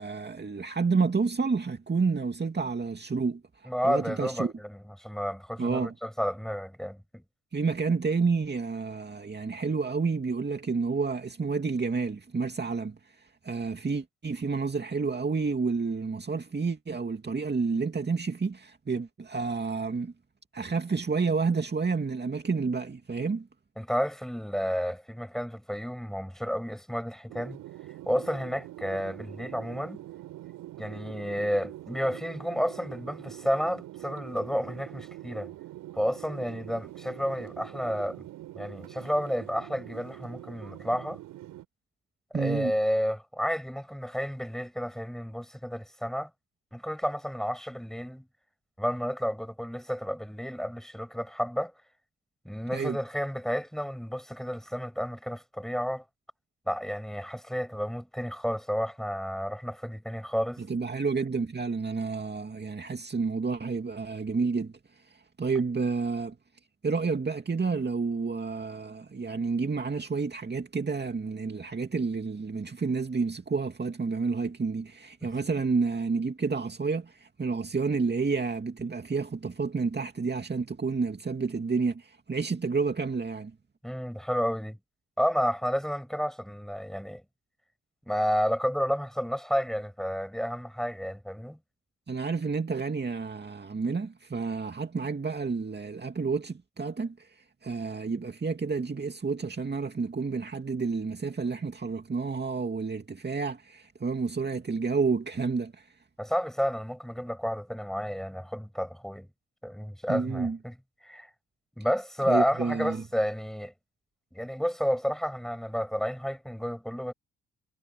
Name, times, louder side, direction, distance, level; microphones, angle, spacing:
voice 1, 0.0-4.5 5.6-5.9 7.5-20.1 20.5-23.5 42.3-42.7 52.7-53.0 60.7-66.4 66.8-83.5 92.1-105.9 110.1-110.6 112.3-113.0, right 4 dB, 30° right, 2.4 m, -30 dB
voice 2, 3.7-7.2 23.8-27.6 28.0-30.0 30.8-35.5 35.9-38.3 38.5-41.2 42.3-46.3 46.7-48.3 48.8-51.7 52.4-56.0 56.7-60.6 75.2-75.3 83.8-84.8 85.2-87.2 88.1-91.6 106.2-109.3 109.6-110.7 111.0-111.3 111.8-113.7 114.3-117.1, equal, ahead, 6.4 m, -31 dB
sound 1, 27.3-41.7, right 16 dB, 80° right, 4.5 m, -44 dB
hypercardioid pair, 50°, 32 cm